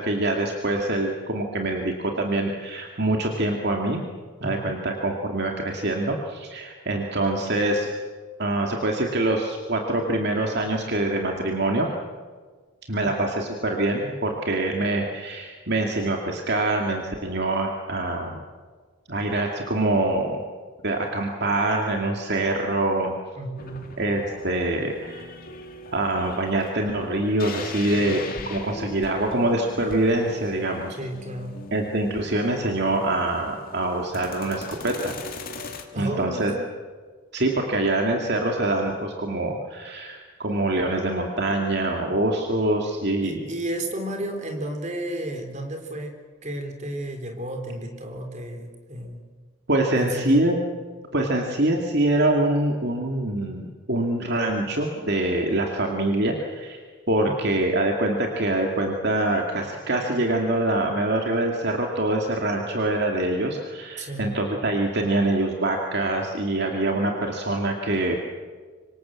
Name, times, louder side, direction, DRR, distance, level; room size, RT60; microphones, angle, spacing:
voice 1, 0.0-4.0 4.4-7.9 8.4-11.9 12.9-18.4 19.1-20.4 20.8-23.1 24.0-25.2 25.9-28.2 28.5-31.0 31.7-35.1 36.0-36.5 37.3-43.4 49.7-50.6 51.1-56.8 57.1-68.2, right 1 dB, 50° right, 1 dB, 2.4 m, -24 dB
voice 2, 4.4-4.8 13.0-13.2 23.3-23.9 31.0-31.6 35.9-36.7 43.2-46.1 46.4-49.2 50.0-50.4 57.2-57.4 64.0-64.3, right 1 dB, 35° right, 4 dB, 3.8 m, -32 dB
Soldiers Flashback, 23.6-35.8, left 3 dB, 40° left, 2.5 m, -40 dB
26.5 x 25.0 x 7.6 m, 1.5 s
head